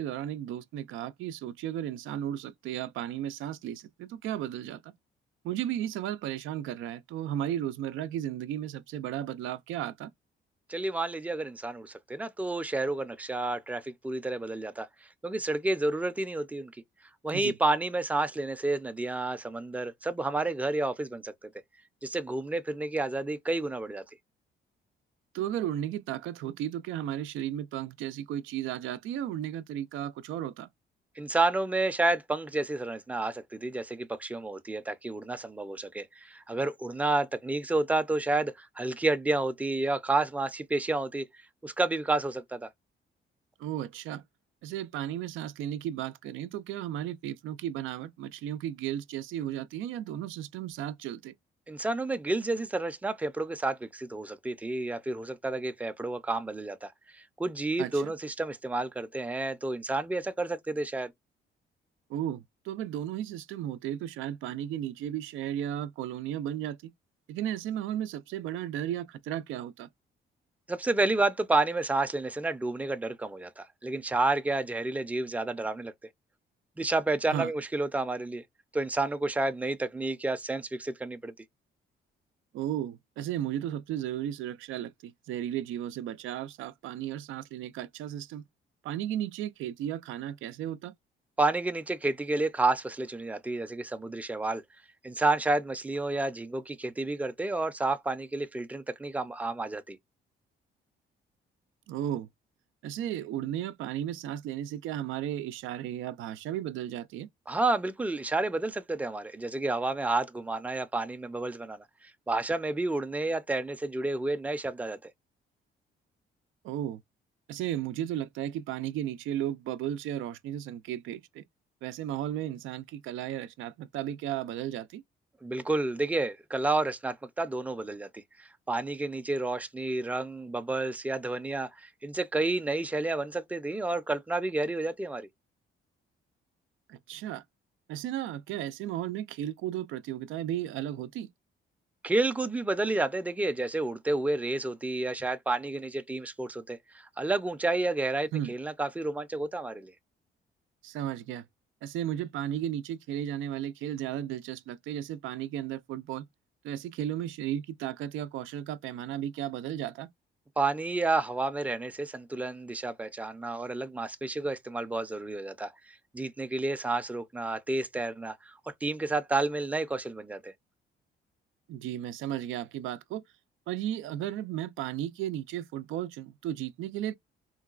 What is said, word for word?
के दौरान एक दोस्त ने कहा कि सोचिए अगर इंसान उड़ सकते या पानी में सांस ले सकते तो क्या बदल जाता। मुझे भी यही सवाल परेशान कर रहा है। तो हमारी रोजमर्रा की जिंदगी में सबसे बड़ा बदलाव क्या आता? चलिए मान लीजिए अगर इंसान उड़ सकते ना तो शहरों का नक्शा ट्रैफिक पूरी तरह बदल जाता क्योंकि सड़कें जरूरत ही नहीं होती उनकी। वहीं जी। पानी में सांस लेने से नदियां समंदर सब हमारे घर या ऑफिस बन सकते थे, जिससे घूमने फिरने की आजादी कई गुना बढ़ जाती। तो अगर उड़ने की ताकत होती तो क्या हमारे शरीर में पंख जैसी कोई चीज आ जाती या उड़ने का तरीका कुछ और होता? इंसानों में शायद पंख जैसी संरचना आ सकती थी जैसे कि पक्षियों में होती है, ताकि उड़ना संभव हो सके। अगर उड़ना तकनीक से होता तो शायद हल्की हड्डियां होती या खास मांसपेशियां होती, उसका भी विकास हो सकता था। ओह अच्छा। वैसे पानी में सांस लेने की बात करें तो क्या हमारे फेफड़ों की बनावट मछलियों की गिल्स जैसी हो जाती है या दोनों सिस्टम साथ चलते? इंसानों में गिल्स जैसी संरचना फेफड़ों के साथ विकसित हो सकती थी, या फिर हो सकता था कि फेफड़ों का काम बदल जाता। कुछ जीव अच्छा। दोनों सिस्टम इस्तेमाल करते हैं, तो इंसान भी ऐसा कर सकते थे शायद। ओह! तो अगर दोनों ही सिस्टम होते तो शायद पानी के नीचे भी शहर या कॉलोनियाँ बन जाती। लेकिन ऐसे माहौल में सबसे बड़ा डर या खतरा क्या होता? सबसे पहली बात तो पानी में सांस लेने से ना डूबने का डर कम हो जाता, लेकिन शार्क या जहरीले जीव ज्यादा डरावने लगते। दिशा पहचानना हाँ। भी मुश्किल होता हमारे लिए, तो इंसानों को शायद नई तकनीक या सेंस विकसित करनी पड़ती। ओह! वैसे मुझे तो सबसे ज़रूरी सुरक्षा लगती। जहरीले जीवों से बचाव, साफ पानी और सांस लेने का अच्छा सिस्टम। पानी के नीचे खेती या खाना कैसे होता? पानी के नीचे खेती के लिए खास फसलें चुनी जाती है जैसे कि समुद्री शैवाल। इंसान शायद मछलियों या झींगों की खेती भी करते, और साफ पानी के लिए फिल्टरिंग तकनीक आम, आम आ जाती। ओह! वैसे उड़ने या पानी में सांस लेने से क्या हमारे इशारे या भाषा भी बदल जाती है? हाँ बिल्कुल, इशारे बदल सकते थे हमारे, जैसे कि हवा में हाथ घुमाना या पानी में बबल्स बनाना। भाषा में भी उड़ने या तैरने से जुड़े हुए नए शब्द आ जाते। ओह! वैसे मुझे तो लगता है कि पानी के नीचे लोग बबल्स या रोशनी से संकेत भेजते। वैसे माहौल में इंसान की कला या रचनात्मकता भी क्या बदल जाती? बिल्कुल, देखिए कला और रचनात्मकता दोनों बदल जाती। पानी के नीचे रोशनी, रंग, बबल्स या ध्वनियाँ, इनसे कई नई शैलियाँ बन सकती थी और कल्पना भी गहरी हो जाती हमारी। अच्छा, वैसे ना क्या ऐसे माहौल में खेल-कूद और प्रतियोगिताएँ भी अलग होती? खेल-कूद भी बदल ही जाते हैं, देखिए जैसे उड़ते हुए रेस होती या शायद पानी के नीचे टीम स्पोर्ट्स होते। अलग ऊँचाई या गहराई पे हुँ, खेलना काफ़ी रोमांचक होता हमारे लिए। समझ गया। ऐसे मुझे पानी के नीचे खेले जाने वाले खेल ज़्यादा दिलचस्प लगते हैं, जैसे पानी के अंदर फुटबॉल। तो ऐसे खेलों में शरीर की ताकत या कौशल का पैमाना भी क्या बदल जाता? पानी या हवा में रहने से संतुलन, दिशा पहचानना और अलग मांसपेशियों का इस्तेमाल बहुत ज़रूरी हो जाता है। जीतने के लिए साँस रोकना, तेज़ तैरना और टीम के साथ तालमेल नए कौशल बन जाते हैं। जी, मैं समझ गया आपकी बात को। और ये अगर मैं पानी के नीचे फुटबॉल चुनूँ, तो जीतने के लिए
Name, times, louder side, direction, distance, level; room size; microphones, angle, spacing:
voice 1, 0.0-4.9 5.4-10.1 17.3-17.6 25.3-30.7 43.6-44.2 44.6-51.3 57.8-58.1 62.1-66.9 67.3-69.9 77.3-77.5 82.5-88.4 88.8-90.9 101.9-102.3 102.8-107.3 116.6-117.0 117.5-121.4 121.8-125.0 136.9-137.4 137.9-141.3 148.3-148.5 150.8-151.4 151.8-156.2 156.6-160.1 171.7-173.2 173.7-177.2, right 11 dB, 90° right, 0.4 m, -34 dB
voice 2, 10.7-16.7 17.2-21.5 22.0-24.0 31.2-41.3 41.6-42.7 51.7-61.1 70.7-75.9 76.8-78.4 78.7-81.3 91.4-94.6 95.0-100.0 107.5-115.1 125.4-135.3 142.0-149.9 160.6-170.5, right 2 dB, 5° right, 0.5 m, -30 dB
3.8 x 2.2 x 2.3 m
cardioid pair, 90°, 20 cm